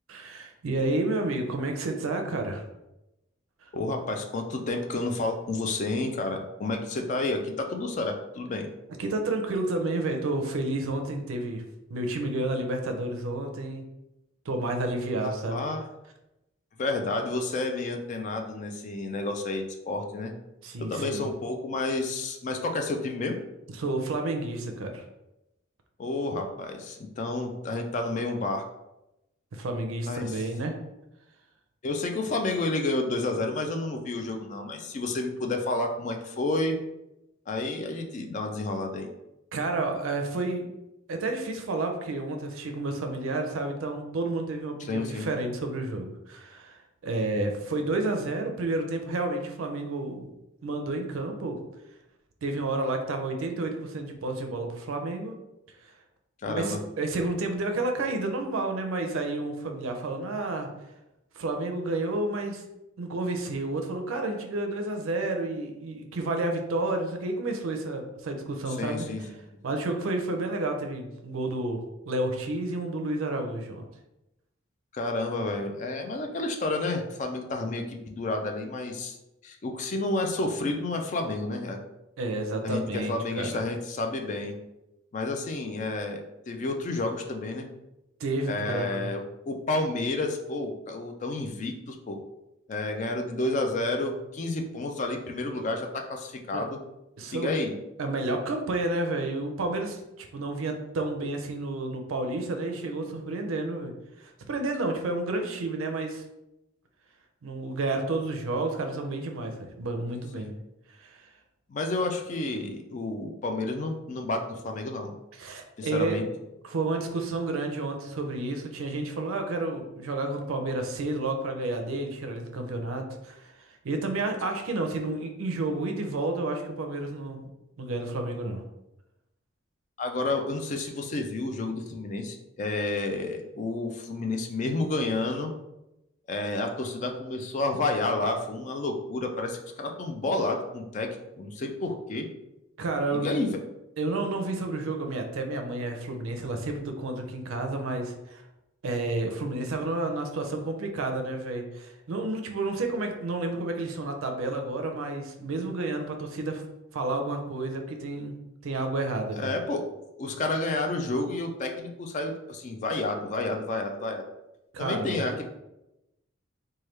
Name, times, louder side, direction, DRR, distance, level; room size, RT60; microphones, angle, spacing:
voice 1, 0.1-2.6 3.6-3.7 9.0-11.6 11.9-13.8 14.5-15.7 20.6-21.2 23.8-25.0 29.5-30.7 39.5-40.7 41.1-50.3 50.6-51.6 52.4-55.3 55.8-55.9 56.5-60.7 61.4-62.6 63.0-69.1 69.6-73.8 82.2-83.6 88.2-89.1 92.9-93.0 96.5-96.6 97.2-97.6 98.0-103.9 104.2-106.2 107.4-110.5 111.0-111.3 115.4-116.2 116.6-127.5 127.8-128.6 142.8-143.4 144.0-148.4 148.8-156.6 156.9-158.4 158.6-159.5 164.7-165.4, right 2 dB, 90° right, 4 dB, 0.5 m, -30 dB
voice 2, 3.7-8.7 15.2-15.9 16.8-20.3 20.8-23.4 26.0-28.6 30.1-30.4 31.8-36.8 37.5-39.1 44.9-45.3 56.4-56.8 68.7-69.2 74.9-79.2 79.4-81.8 82.6-84.6 85.1-86.2 86.5-87.7 88.5-92.2 92.7-96.8 97.3-97.7 110.4-110.5 111.7-115.1 115.8-116.2 130.0-135.5 136.3-141.1 141.4-142.3 143.1-143.5 159.4-159.8 160.2-164.2 164.8-165.4, left 2 dB, 35° left, 4 dB, 0.3 m, -30 dB
3.1 x 2.2 x 3.2 m, 0.92 s
head